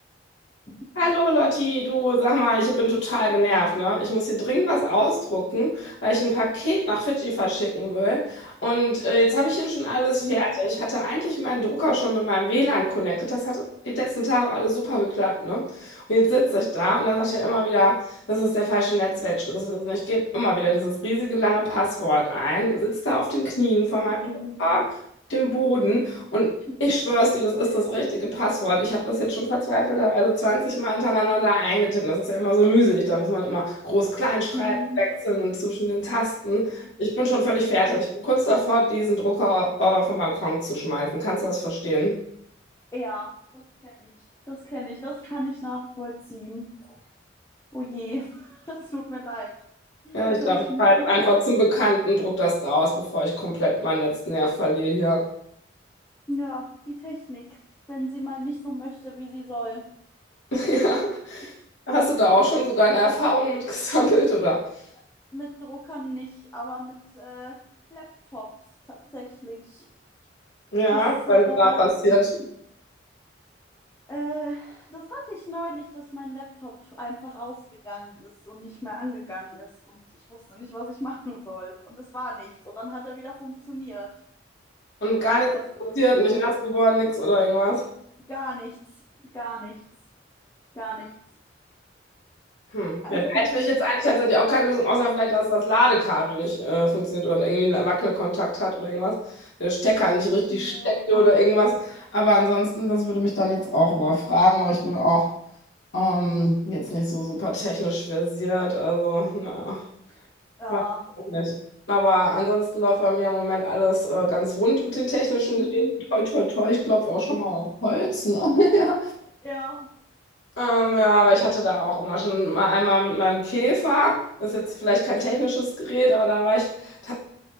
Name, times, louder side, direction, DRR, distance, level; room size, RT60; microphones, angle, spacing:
voice 1, 0.9-18.0 18.3-24.2 24.6-24.9 25.3-42.1 50.1-55.3 60.5-61.5 61.9-64.7 70.7-72.4 85.0-85.5 85.8-87.8 92.7-99.2 99.6-105.3 105.9-109.8 110.7-110.8 111.3-111.6 111.9-115.8 116.1-119.1 120.6-127.1, equal, 75° left, -5 dB, 1.2 m, -23 dB
voice 2, 23.9-24.6 26.7-26.8 34.5-35.0 36.6-36.7 42.9-44.1 44.5-46.7 47.7-49.5 50.0-51.3 56.3-57.6 57.9-59.8 65.3-67.6 67.9-68.5 68.9-69.8 70.9-71.8 74.1-80.0 80.3-84.1 85.3-85.6 86.2-86.4 88.2-88.8 89.3-89.8 90.7-91.1 93.0-93.9 100.5-101.1 110.6-111.0 115.6-115.9 119.4-119.9, equal, 15° left, -5 dB, 0.5 m, -35 dB
4.0 x 3.1 x 2.9 m, 0.67 s
head